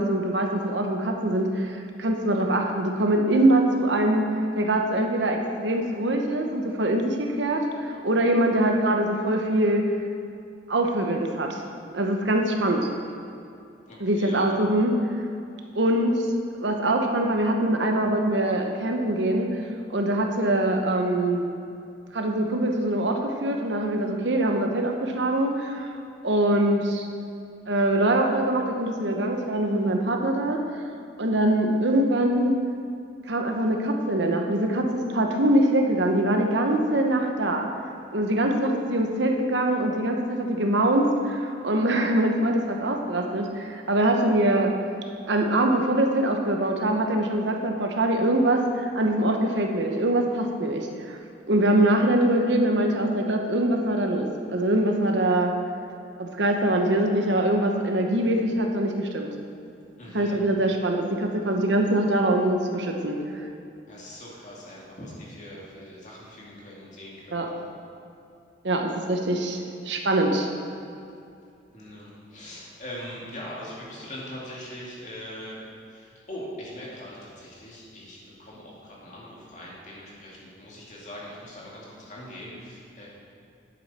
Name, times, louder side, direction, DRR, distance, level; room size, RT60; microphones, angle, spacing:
voice 1, 0.0-4.3 4.6-9.8 10.7-11.6 11.9-12.9 14.0-14.9 15.7-16.2 16.6-19.5 19.9-21.4 22.1-25.9 26.2-27.1 27.7-30.6 31.2-32.6 33.3-37.6 38.1-44.7 45.3-51.2 51.5-55.5 56.2-59.3 60.1-63.5 67.3-67.5 68.6-70.5, right 1 dB, 75° right, 3 dB, 1.0 m, -23 dB
voice 2, 13.9-14.5 60.0-60.4 63.9-67.5 71.7-75.6 75.9-83.1, equal, 40° left, -5 dB, 2.4 m, -41 dB
11.0 x 8.1 x 4.3 m, 2.5 s
head